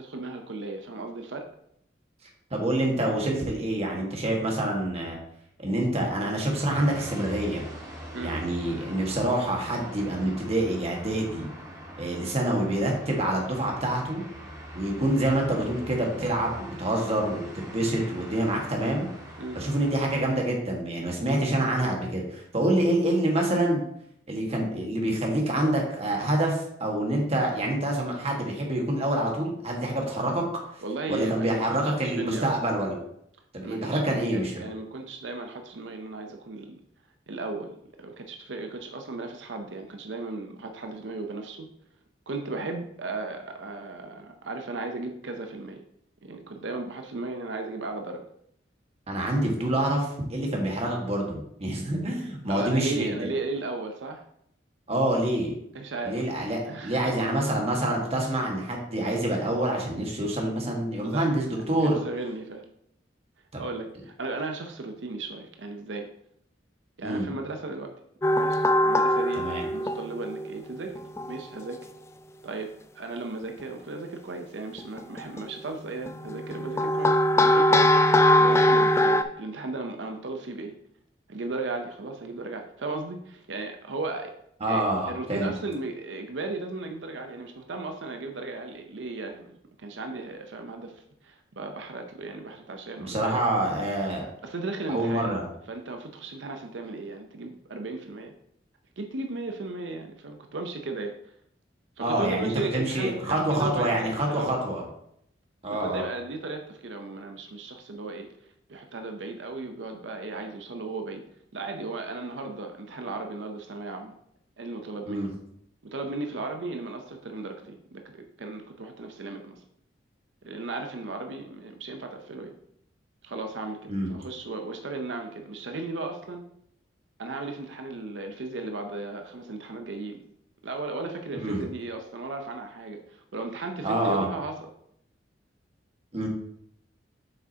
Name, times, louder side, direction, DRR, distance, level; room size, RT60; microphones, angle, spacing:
voice 1, 0.0-1.5 8.1-8.4 19.4-19.6 30.8-32.5 33.6-36.8 37.3-41.7 42.3-45.8 46.2-48.2 52.5-54.2 55.7-56.2 56.7-57.2 58.2-58.3 61.0-61.3 61.8-62.6 63.6-66.1 67.0-67.9 68.3-70.9 71.3-71.8 72.4-78.0 78.4-80.7 81.3-84.3 84.7-93.4 94.4-95.4 95.7-98.3 99.0-101.1 102.0-104.6 105.7-108.3 108.7-111.2 111.5-114.1 114.6-115.3 115.8-119.6 120.4-122.5 123.2-126.4 127.2-130.2 130.6-134.7, right 3 dB, 90° right, 4 dB, 0.7 m, -36 dB
voice 2, 2.5-5.2 5.6-7.6 8.2-11.5 12.0-14.2 14.7-19.1 19.5-23.8 24.3-30.4 31.1-33.0 33.5-34.6 49.1-53.3 54.9-55.5 56.0-62.0 63.5-63.6 67.0-67.3 69.4-69.6 84.6-85.5 93.0-94.3 94.9-95.4 102.0-104.8 105.6-106.1 115.1-115.3 123.9-124.1 131.3-131.6 133.8-134.3 136.1-136.3, right 1 dB, 35° right, 0 dB, 1.6 m, -27 dB
sound 1, 6.5-20.4, equal, 20° right, 1.7 m, -43 dB
sound 2, 68.2-70.5 70.9-71.4 73.6-73.7 74.8-75.4 76.1-79.2, left 1 dB, 15° left, 0.3 m, -22 dB
7.6 x 6.1 x 2.8 m, 0.72 s
head